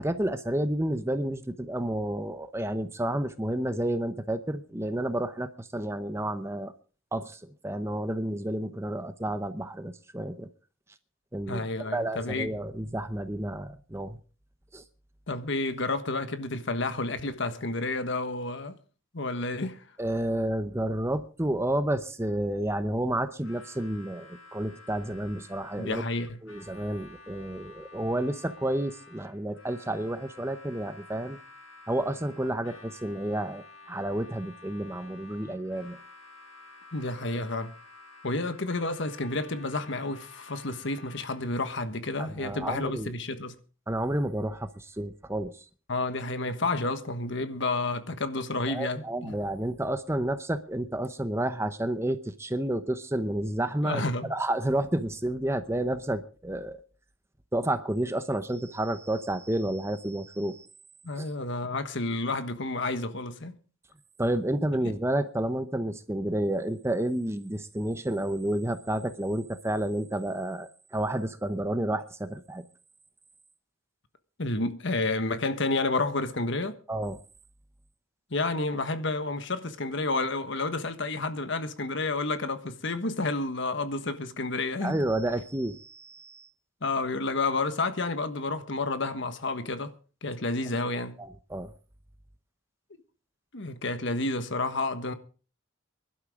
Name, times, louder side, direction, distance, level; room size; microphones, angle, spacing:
voice 1, 0.0-6.7 7.1-10.5 11.3-14.2 14.7-14.8 20.0-26.0 26.4-31.4 31.9-36.0 42.2-43.1 43.9-45.7 48.7-54.0 54.3-56.8 57.5-60.7 61.2-61.3 64.2-72.6 76.9-77.2 84.8-86.5 91.2-91.7, right 1 dB, 15° right, 0.7 m, -30 dB
voice 2, 11.5-12.5 15.3-18.7 19.1-19.8 25.8-26.4 36.9-37.7 38.2-43.6 45.9-49.3 53.8-54.3 61.0-63.5 64.8-64.9 74.4-76.8 78.3-84.9 86.8-89.9 90.2-91.2 93.5-95.1, left 2 dB, 60° left, 1.4 m, -30 dB
Harmonica, 23.4-41.6, left 3 dB, 75° left, 7.2 m, -51 dB
23.0 x 12.0 x 3.6 m
head